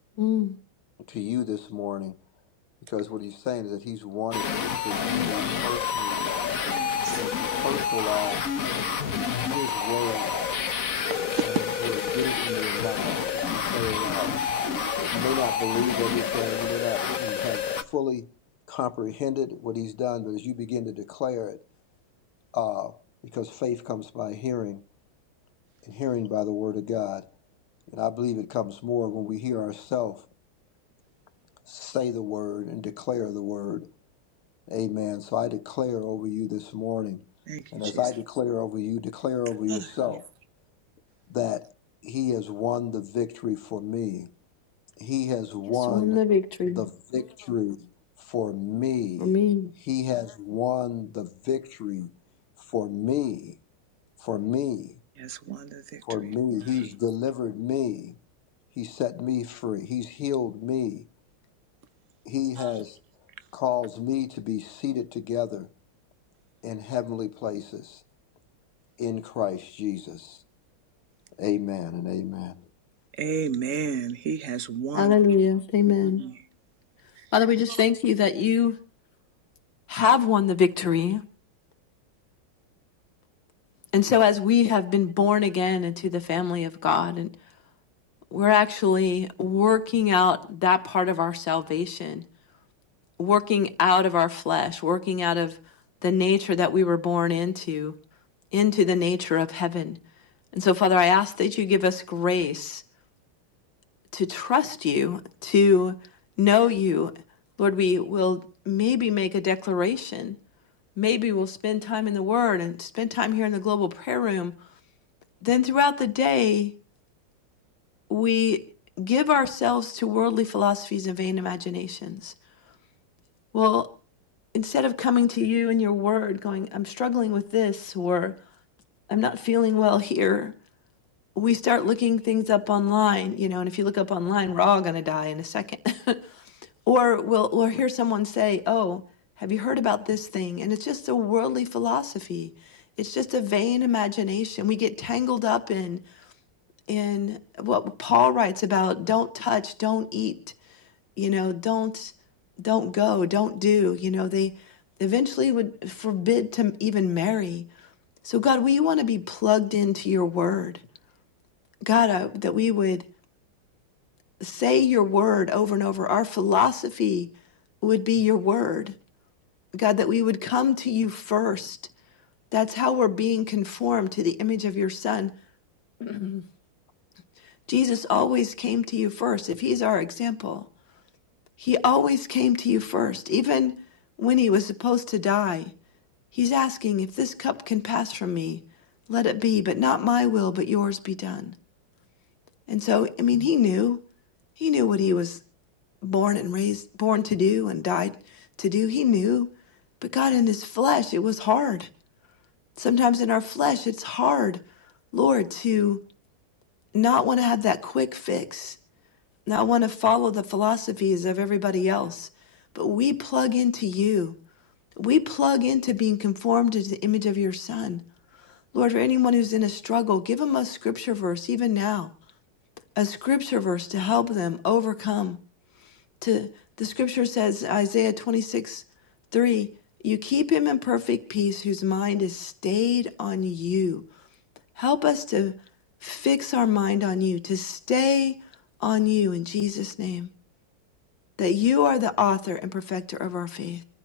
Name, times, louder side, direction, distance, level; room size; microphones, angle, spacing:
voice 1, 0.2-0.6 45.9-46.8 49.2-49.7 74.9-76.2 77.3-78.8 79.9-81.2 83.9-87.3 88.3-92.2 93.2-95.6 96.0-98.0 98.5-100.0 100.5-102.8 104.1-106.0 106.4-107.1 107.6-110.4 111.0-114.5 115.4-116.7 118.1-118.6 119.0-122.3 123.5-123.9 124.5-128.3 129.1-130.5 131.4-136.4 136.9-139.0 139.4-146.0 146.9-150.4 151.2-152.1 152.6-154.5 155.0-157.6 158.2-160.8 161.9-163.0 164.4-167.3 167.8-169.0 169.7-171.8 172.5-175.3 176.0-176.4 177.7-180.7 181.6-183.8 184.2-185.7 186.3-188.6 189.1-191.6 192.7-194.0 194.6-195.4 196.0-199.5 200.0-201.9 202.8-204.6 205.1-206.0 206.9-208.8 209.5-212.3 212.8-214.4 215.0-218.0 218.7-222.1 223.0-225.4 226.2-226.5 226.8-228.8 229.3-229.7 230.0-234.0 234.8-235.5 236.0-238.4 238.8-240.3 241.4-243.8, left 8 dB, 65° left, 1.8 m, -23 dB
voice 2, 1.1-2.2 2.9-4.6 4.8-6.3 7.1-8.5 9.5-10.4 11.4-14.4 15.1-18.3 18.7-21.6 22.5-22.9 23.3-24.8 25.8-27.3 27.9-30.3 31.7-33.9 34.7-37.2 37.7-40.3 41.3-41.7 42.0-44.3 45.0-46.2 46.8-47.9 48.2-49.3 49.9-52.1 52.7-53.6 54.2-55.0 56.0-58.2 58.8-61.0 62.3-63.0 63.5-65.7 66.6-68.0 69.0-70.4 71.4-72.6, left 11 dB, 90° left, 1.8 m, -30 dB
sound 1, 4.3-17.8, left 7 dB, 50° left, 1.3 m, -28 dB
voice 3, 6.6-7.2 11.1-11.5 37.5-37.9 39.7-39.8 55.2-56.0 62.6-62.7 73.2-75.1 76.0-76.3, right 6 dB, 55° right, 0.9 m, -32 dB
26.5 x 15.0 x 3.0 m
omnidirectional pair, 2.3 m